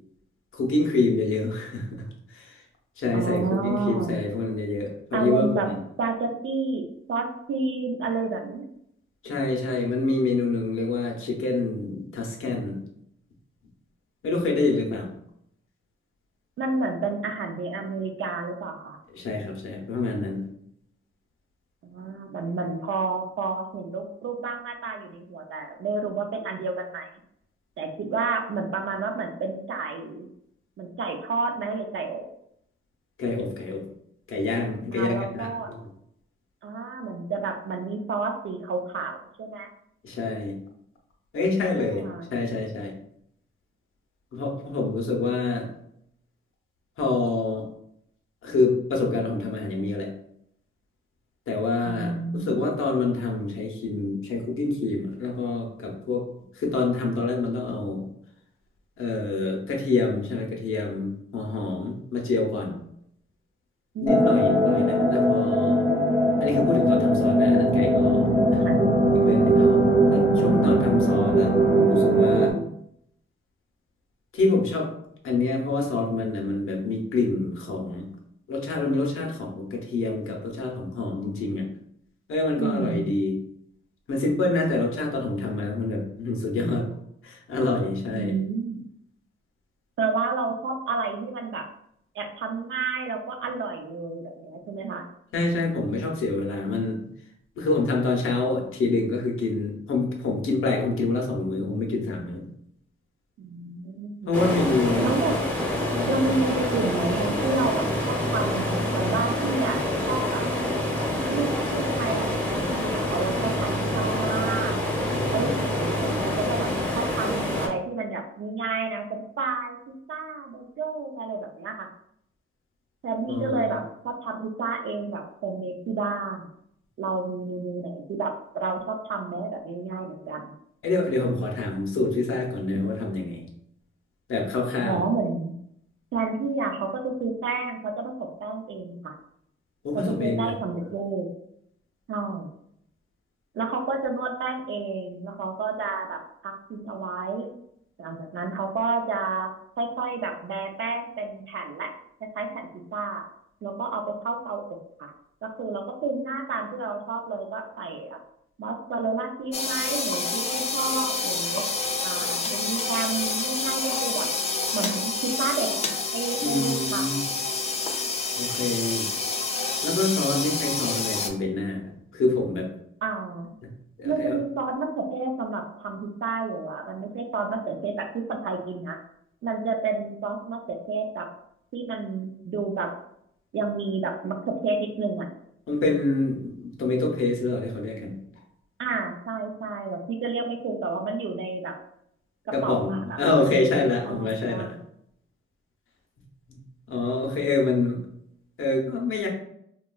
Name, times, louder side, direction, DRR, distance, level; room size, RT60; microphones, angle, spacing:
voice 1, 0.5-2.6 3.0-5.8 9.2-12.8 14.2-15.1 19.1-20.4 33.2-33.9 34.3-35.8 40.0-40.6 41.3-42.0 42.3-42.9 44.3-45.7 47.0-47.7 48.4-50.1 51.5-56.2 56.5-58.0 59.0-62.8 64.0-65.9 66.4-68.6 69.1-72.5 74.3-74.9 75.2-78.1 78.5-81.6 82.3-83.4 84.1-86.9 87.2-88.3 95.3-97.1 97.6-102.5 104.3-105.1 105.9-106.2 115.1-115.6 123.3-123.8 130.8-133.5 134.3-135.0 139.8-140.5 166.4-167.2 168.4-169.1 169.8-172.7 174.0-174.4 185.7-188.2 192.5-194.7 196.5-196.6 196.9-198.0 198.6-199.3, left 3 dB, 80° left, 0 dB, 0.7 m, -27 dB
voice 2, 3.1-4.2 5.1-5.7 6.0-8.6 16.6-19.0 21.8-27.1 27.8-30.3 30.8-32.2 34.9-35.7 36.6-39.7 41.7-42.3 51.9-52.6 63.9-64.4 68.6-68.7 82.6-83.1 88.1-88.8 90.0-91.6 92.1-95.0 103.4-104.3 105.0-105.4 106.1-109.8 110.1-110.4 111.3-114.7 115.3-119.8 120.1-121.9 123.0-126.5 127.0-130.5 134.8-135.5 136.1-139.1 139.9-141.3 142.1-142.5 143.5-147.5 148.0-149.5 149.8-151.9 152.4-153.2 153.6-154.6 155.0-155.1 155.4-158.2 158.6-161.6 162.0-164.3 164.7-165.7 166.1-167.1 173.0-173.5 174.0-179.0 179.4-181.3 181.7-182.9 183.5-185.3 188.8-191.7 192.5-193.6 194.0-194.8, right 4 dB, 70° right, 5 dB, 0.5 m, -30 dB
sound 1, 64.1-72.5, right 1 dB, 25° right, 1.0 m, -20 dB
sound 2, 104.3-117.7, left 1 dB, 10° left, 0.7 m, -27 dB
sound 3, 159.5-171.3, left 4 dB, 30° left, 0.3 m, -28 dB
2.9 x 2.3 x 2.3 m, 0.71 s
cardioid pair, 100°, 21 cm